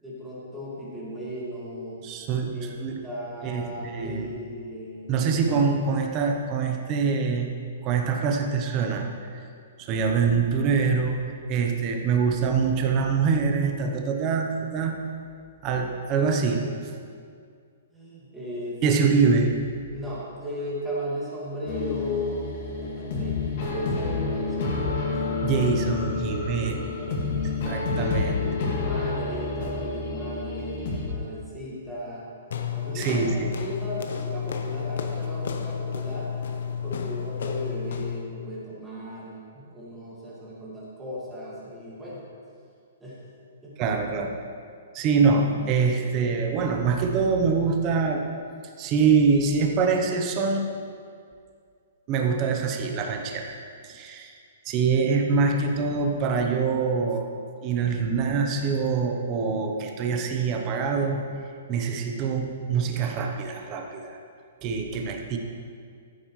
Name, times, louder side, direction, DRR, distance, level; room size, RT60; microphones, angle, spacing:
voice 1, 0.0-2.0 2.5-2.7 3.0-5.7 17.9-19.1 19.9-23.4 23.7-25.1 26.6-27.7 28.4-32.3 32.7-36.3 36.8-42.2 43.0-43.2 43.6-43.7, equal, 5° right, -8 dB, 1.9 m, -36 dB
voice 2, 2.0-3.0 3.4-4.3 5.1-7.5 7.8-9.4 9.8-11.2 11.5-15.0 15.6-16.7 18.8-19.6 25.4-26.8 27.7-28.4 32.9-33.5 43.8-44.3 44.9-48.3 48.8-50.7 52.1-53.5 53.8-54.3 54.6-57.3 57.6-61.2 61.7-64.2 64.6-65.4, right 5 dB, 20° right, 3 dB, 0.8 m, -24 dB
sound 1, 21.7-31.1, left 4 dB, 45° left, 2.1 m, -29 dB
sound 2, 32.5-38.3, left 7 dB, 65° left, 0.8 m, -31 dB
15.0 x 8.9 x 3.1 m, 2.2 s
hypercardioid pair, 175°, 0 cm